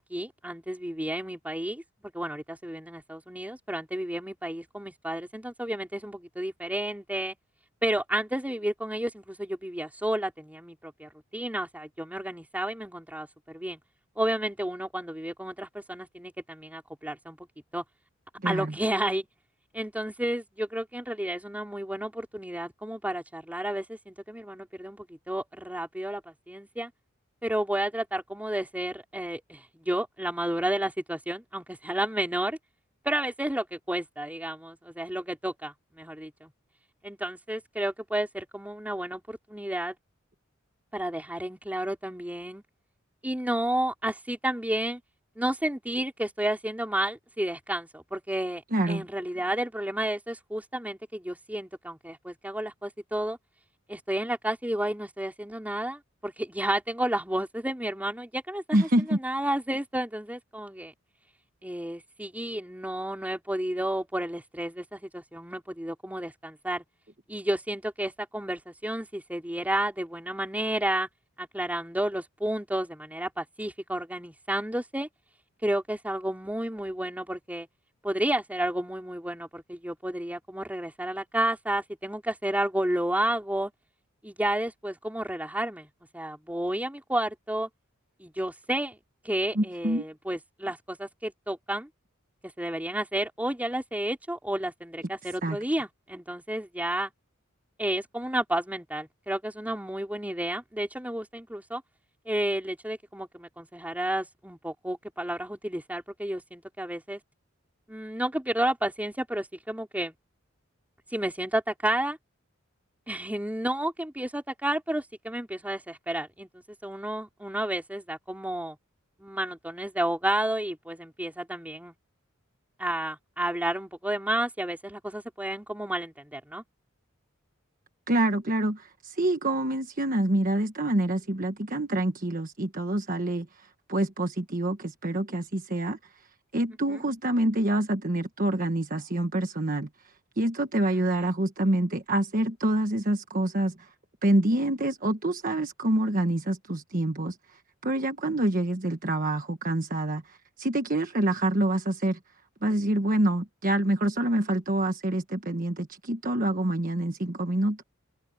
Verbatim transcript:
aquí. Antes vivía en mi país, porque bueno, ahorita estoy viviendo en Estados Unidos, pero antes vivía en mi país con mis padres, entonces obviamente es un poquito diferente. Pero antes de vivir con ellos, incluso yo vivía sola, tenía mi propia rutina, o sea, yo me organizaba y me encontraba súper bien. Obviamente uno cuando vive con otras personas tiene que también acoplarse un poquito a lo Claro. que hay. Entonces, yo creo que en realidad es una muy buena oportunidad como para charlar. A veces siento que mi hermano pierde un poquito rápido la paciencia, pero voy a tratar como de ser eh, yo la madura de la situación, aunque sea la menor, pero a veces lo que cuesta, digamos, o sea, es lo que toca, mejor dicho. Entonces, creo que puede ser como una buena oportunidad para dejar en claro también y no, así también, no sentir que estoy haciendo mal si descanso, porque Claro. en realidad el problema de esto es justamente que yo siento que aunque después que hago las cosas y todo, estoy en la casa y digo, ay, no estoy haciendo nada, porque ya tengo las voces de mi hermano, ya que no estás haciendo nada, haz esto, entonces como que eh, sí, no, no he podido, por el estrés de esta situación, no he podido como descansar. Y yo siento que esta conversación, si se diera de buena manera, aclarando los puntos de manera pacífica, organizándose, creo que es algo muy, muy bueno porque podría ser algo muy, muy bueno porque yo podría como regresar a la casa, si tengo que hacer algo, lo hago y ya después como relajarme. O sea, voy a mi cuarto y yo sé que Ujú. eh, pues las cosas que tocan, que se deberían hacer, o ya las he hecho o las tendré que hacer otro Exacto. día. Entonces ya es como una paz mental. Creo que es una muy buena idea. De hecho, me gusta incluso eh, el hecho de que como que me aconsejaras un poco qué palabras utilizar, porque yo siento que a veces, mm, no que pierdo la paciencia, pero sí como que si me siento atacada, no que empiezo a atacar, pero sí que me empiezo a desesperar. Y entonces uno, uno a veces da como manotones de ahogado y pues empieza también a, a hablar un poco de más y a veces las cosas se pueden como malentender, ¿no? Claro, claro. Sí, como mencionas, mira, de esta manera si platican tranquilos y todo sale pues positivo, que espero que así sea, eh, tú Ujú, justamente ya vas a tener tu organización personal y esto te va a ayudar a justamente hacer todas esas cosas pendientes o tú sabes cómo organizas tus tiempos, pero ya cuando llegues del trabajo cansada, si te quieres relajar, lo vas a hacer. Vas a decir, bueno, ya a lo mejor solo me faltó hacer este pendiente chiquito, lo hago mañana en cinco minutos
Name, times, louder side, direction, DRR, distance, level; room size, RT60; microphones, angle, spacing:
voice 1, 0.0-1.8 2.1-7.3 7.8-13.8 14.2-17.5 17.7-17.8 18.4-19.3 19.7-26.9 27.4-32.6 33.0-36.5 37.0-39.9 40.9-42.6 43.2-45.0 45.4-48.6 48.9-53.4 53.9-60.9 61.6-66.8 67.3-71.1 71.4-75.1 75.6-77.7 78.0-83.7 84.2-85.9 86.1-87.7 88.2-89.0 89.2-91.9 92.6-97.1 97.8-101.8 102.2-107.2 107.9-110.1 111.1-112.2 113.1-118.8 119.2-121.9 122.8-126.6 136.9-137.0 140.8-141.3, right 1 dB, 10° right, 4.6 m, -31 dB
voice 2, 18.4-18.7 48.7-49.0 58.7-59.2 89.5-90.0 95.4-95.6 128.1-136.0 136.5-139.9 140.4-143.9 144.2-152.2 152.6-157.8, right 1 dB, 40° right, 1.3 m, -27 dB
open air
head